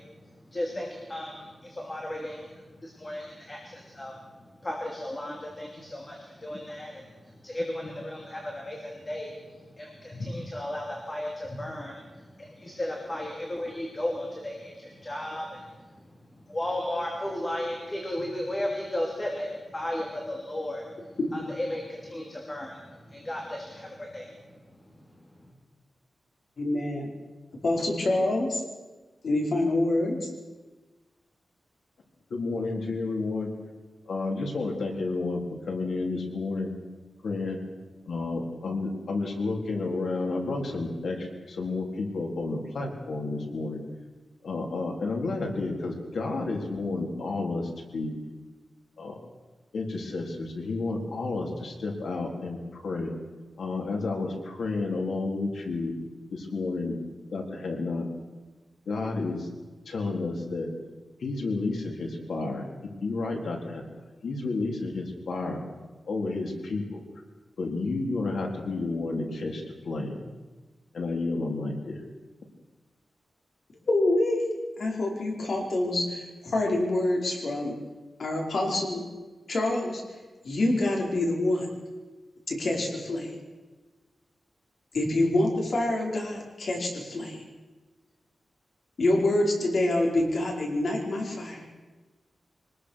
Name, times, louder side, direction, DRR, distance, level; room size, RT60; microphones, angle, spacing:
voice 1, 0.0-25.5, left 1 dB, 20° left, 0 dB, 2.9 m, -35 dB
voice 2, 26.6-27.1 27.6-28.6 29.2-30.3 73.9-74.4 74.8-77.7 78.2-79.0 79.5-80.0 80.4-81.7 82.5-83.4 84.9-87.4 89.0-91.6, left 2 dB, 60° left, -1 dB, 4.9 m, -26 dB
voice 3, 32.3-33.5 34.1-36.7 37.2-37.6 38.1-43.8 44.4-48.1 49.0-49.2 49.7-53.1 53.6-56.0 56.3-57.0 57.3-58.0 58.9-59.5 59.9-60.7 61.2-62.6 63.0-63.8 64.2-65.6 66.1-67.0 67.6-70.2 70.9-72.0, left 3 dB, 90° left, 1 dB, 3.9 m, -31 dB
24.5 x 19.5 x 6.6 m, 1.3 s
wide cardioid pair, 175°, 0 cm